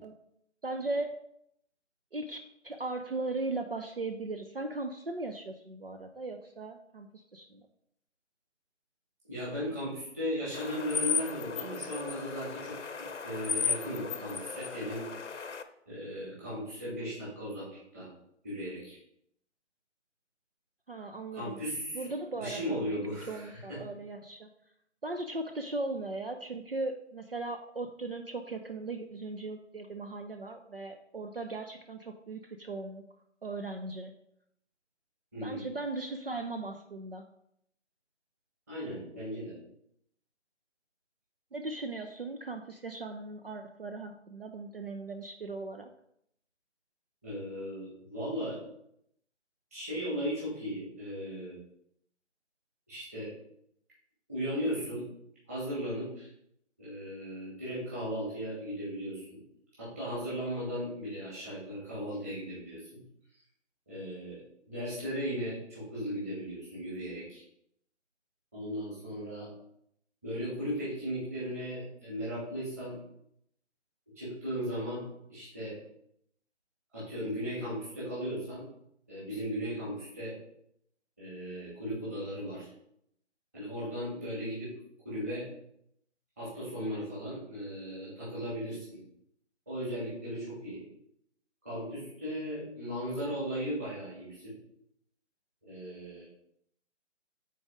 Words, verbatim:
Bence ilk artılarıyla başlayabiliriz. Sen kampüste mi yaşıyorsun bu arada yoksa kampüs dışında mı? Ya ben kampüste yaşadığım dönemler de oldu ama şu anda da zaten çok e, yakın yok kampüse. Evim e, kampüse beş dakika uzaklıkta yürüyerek. Ha, anladım. Kampüs Burada da bu dışı mı arada oluyor bu? büyük bir çoğunluk var öyle yaşayan. Bence çok dışı olmuyor ya. Çünkü mesela ODTÜ'nün çok yakınında yüzüncü yıl diye bir mahalle var ve orada gerçekten çok büyük bir çoğunluk öğrenci. Bence Hmm, ben dışı saymam aslında. aynen bence de. Ne düşünüyorsun kampüs yaşamının artıları hakkında bunu deneyimlemiş biri olarak? E, Valla şey olayı çok iyi. E, işte uyanıyorsun, hazırlanıp e, direkt kahvaltıya gidebiliyorsun. Hatta hazırlanmadan bile aşağı yukarı kahvaltıya gidebiliyorsun. E, Derslere yine çok hızlı gidebiliyorsun yürüyerek. Ondan sonra böyle kulüp etkinliklerine e, meraklıysan çıktığın zaman işte atıyorum Güney Kampüs'te kalıyorsan e, bizim Güney Kampüs'te e, kulüp odaları var. Hani oradan böyle gidip kulübe hafta sonları falan e, takılabilirsin. O özellikleri çok iyi. Kampüste manzara olayı bayağı iyi bizim. E,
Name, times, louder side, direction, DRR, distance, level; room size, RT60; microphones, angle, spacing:
voice 1, 0.6-1.2 2.1-7.6 20.9-21.6 21.9-23.0 23.3-24.5 25.0-33.0 33.4-34.1 35.3-37.2 41.5-45.9, right 2 dB, 50° right, 5 dB, 0.6 m, -38 dB
voice 2, 9.3-15.1 15.9-17.7 17.9-18.1 18.4-19.0 21.3-22.1 22.3-23.8 35.3-35.7 38.7-39.6 47.2-48.6 49.7-51.6 52.9-53.3 54.3-55.1 55.5-56.3 56.8-59.4 59.8-63.0 63.9-64.4 64.7-67.4 68.5-69.5 70.2-73.0 74.2-75.8 76.9-78.7 79.1-80.3 81.2-82.7 83.5-84.7 85.0-85.5 86.4-89.0 89.7-90.8 91.6-94.5 95.6-96.2, equal, 15° right, -10 dB, 2.0 m, -37 dB
sound 1, 10.5-15.6, left 6 dB, 75° left, 0.8 m, -35 dB
8.5 x 4.2 x 3.7 m, 0.74 s
figure-of-eight pair, 170°, 37 cm